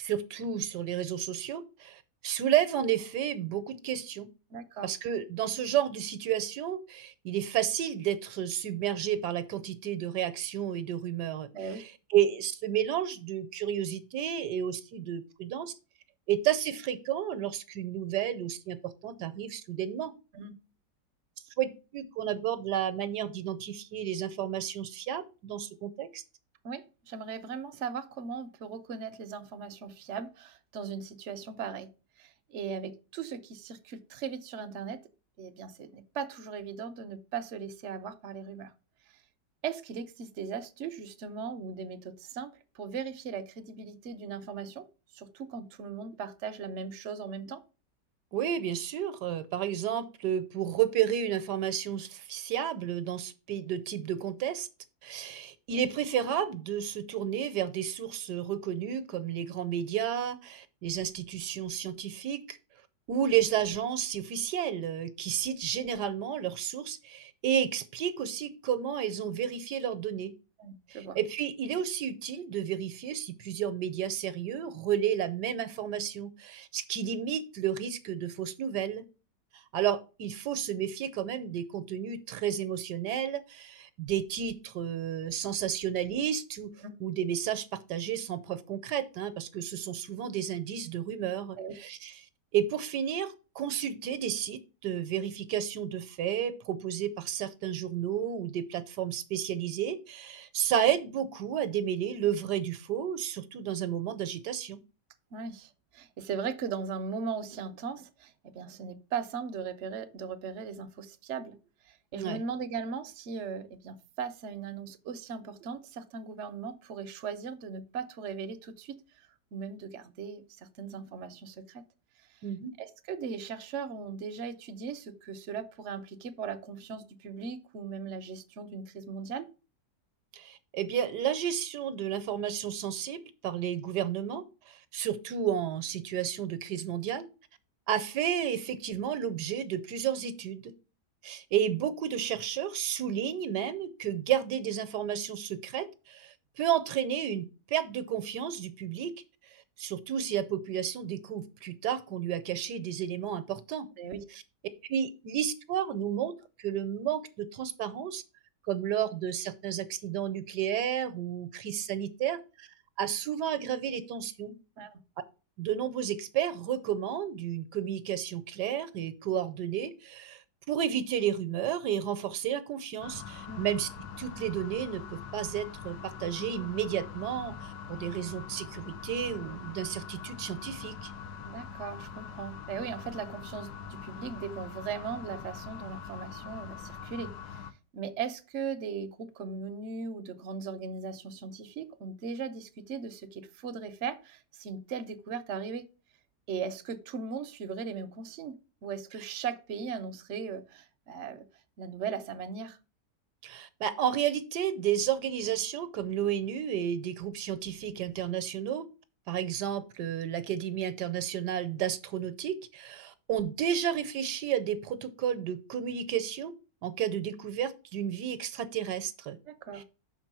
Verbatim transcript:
surtout sur les réseaux sociaux, soulève en effet beaucoup de questions. D'accord. Parce que dans ce genre de situation, il est facile d'être submergé par la quantité de réactions et de rumeurs. Eh oui. Et ce mélange de curiosité et aussi de prudence est assez fréquent lorsqu'une nouvelle aussi importante arrive soudainement. Mmh. Souhaites-tu qu'on aborde la manière d'identifier les informations fiables dans ce contexte? Oui, j'aimerais vraiment savoir comment on peut reconnaître les informations fiables dans une situation pareille. Et avec tout ce qui circule très vite sur Internet, eh bien, ce n'est pas toujours évident de ne pas se laisser avoir par les rumeurs. Est-ce qu'il existe des astuces justement ou des méthodes simples pour vérifier la crédibilité d'une information, surtout quand tout le monde partage la même chose en même temps? Oui, bien sûr. Heu, par exemple, heu, pour repérer une information fiable dans ce p de type de contexte, il est préférable de se tourner vers des sources reconnues comme les grands médias, les institutions scientifiques ou les agences officielles, heu, qui citent généralement leurs sources et expliquent aussi comment elles ont vérifié leurs données. Je Et vois. puis, il est aussi utile de vérifier si plusieurs médias sérieux relaient la même information, ce qui limite le risque de fausses nouvelles. Alors, il faut se méfier quand même des contenus très émotionnels, des titres euh, sensationnalistes ou, ou des messages partagés sans preuve concrète, hein, parce que ce sont souvent des indices de rumeurs. Eh oui. Et pour finir, consulter des sites de vérification de faits proposés par certains journaux ou des plateformes spécialisées. Ça aide beaucoup à démêler le vrai du faux, surtout dans un moment d'agitation. Oui. Et c'est vrai que dans un moment aussi intense, eh bien, ce n'est pas simple de repérer, de repérer les infos fiables. Et je me Ouais. demande également si, euh, eh bien, face à une annonce aussi importante, certains gouvernements pourraient choisir de ne pas tout révéler tout de suite ou même de garder certaines informations secrètes. Mhm. Est-ce que des chercheurs ont déjà étudié ce que cela pourrait impliquer pour la confiance du public ou même la gestion d'une crise mondiale? Eh bien, la gestion de l'information sensible par les gouvernements, surtout en situation de crise mondiale, a fait effectivement l'objet de plusieurs études. Et beaucoup de chercheurs soulignent même que garder des informations secrètes peut entraîner une perte de confiance du public, surtout si la population découvre plus tard qu'on lui a caché des éléments importants. Eh oui. Et puis, l'histoire nous montre que le manque de transparence, comme lors de certains accidents nucléaires ou crises sanitaires, a souvent aggravé les tensions. Ah, De nombreux experts recommandent une communication claire et coordonnée pour éviter les rumeurs et renforcer la confiance, même si toutes les données ne peuvent pas être partagées immédiatement pour des raisons de sécurité ou d'incertitude scientifique. d'accord, je comprends. Eh oui, en fait, la confiance du public dépend vraiment de la façon dont l'information euh, va circuler. Mais est-ce que des groupes comme l'ONU ou de grandes organisations scientifiques ont déjà discuté de ce qu'il faudrait faire si une telle découverte arrivait? Et est-ce que tout le monde suivrait les mêmes consignes? Ou est-ce que chaque pays annoncerait euh, bah, la nouvelle à sa manière? Bah, en réalité, des organisations comme l'ONU et des groupes scientifiques internationaux, par exemple euh, l'Académie internationale d'astronautique, ont déjà réfléchi à des protocoles de communication en cas de découverte d'une vie extraterrestre. D'accord.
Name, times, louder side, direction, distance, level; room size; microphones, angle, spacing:
voice 1, 0.0-4.3 4.8-11.5 12.1-15.7 16.3-20.1 21.6-26.2 48.3-54.7 55.0-62.6 63.1-70.3 70.9-79.1 79.7-86.7 87.0-92.1 92.5-104.8 112.1-112.4 122.4-122.7 130.3-137.3 137.9-140.7 141.2-149.1 149.5-153.9 154.9-156.3 156.6-158.2 158.7-162.7 163.0-164.5 165.6-170.4 170.7-173.9 174.2-181.1 203.4-208.9 209.3-216.5 216.8-219.4 219.8-219.9, right 10 dB, 75° right, 1.3 m, -32 dB
voice 2, 4.5-4.9 11.5-11.8 20.3-20.5 26.6-31.9 32.2-35.0 35.4-38.7 39.6-44.9 45.1-47.6 70.6-71.2 86.8-86.9 91.6-91.8 105.3-111.6 111.8-119.0 119.5-121.8 122.3-122.4 122.8-129.5 154.0-154.2 164.8-165.0 173.5-173.7 181.4-187.7 187.9-195.8 196.5-198.6 198.8-201.5 201.8-202.8 219.5-219.8, right 6 dB, 55° right, 0.9 m, -38 dB
sound 1, 173.0-187.7, left 7 dB, 70° left, 1.2 m, -43 dB
6.1 x 4.5 x 6.0 m
omnidirectional pair, 1.9 m